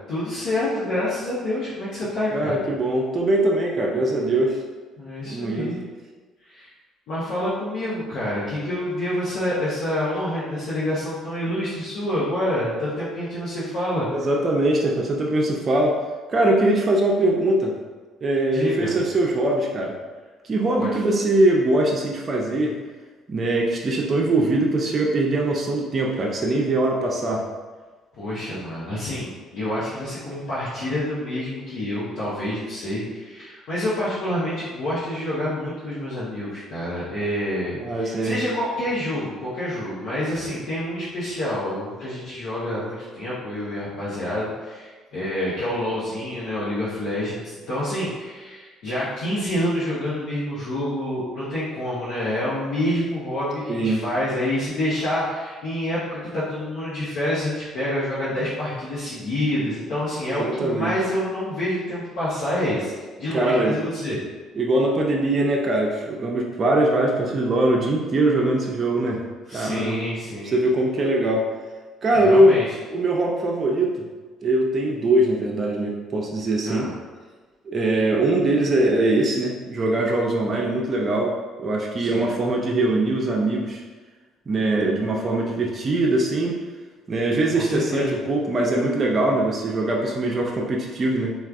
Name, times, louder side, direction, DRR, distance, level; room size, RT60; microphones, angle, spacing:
voice 1, 0.1-2.6 5.0-5.8 6.4-6.7 7.1-14.1 18.5-19.0 20.8-20.9 28.2-62.9 63.2-64.2 69.5-70.6 72.1-72.7 76.7-76.9 82.0-82.3 87.5-88.2, left 1 dB, 70° left, -11 dB, 0.8 m, -27 dB
voice 2, 2.3-4.6 5.3-5.8 14.1-16.0 16.3-17.7 18.2-19.9 20.4-22.8 23.3-27.4 37.7-38.4 53.7-54.0 60.3-61.0 63.3-63.7 64.6-69.2 69.5-70.0 70.4-71.5 72.0-72.6 72.9-74.0 74.4-76.9 77.7-83.8 84.5-86.5 87.1-91.4, right 1 dB, 40° right, -1 dB, 0.5 m, -22 dB
3.3 x 2.3 x 2.4 m, 1.4 s
hypercardioid pair, 60°, 0 cm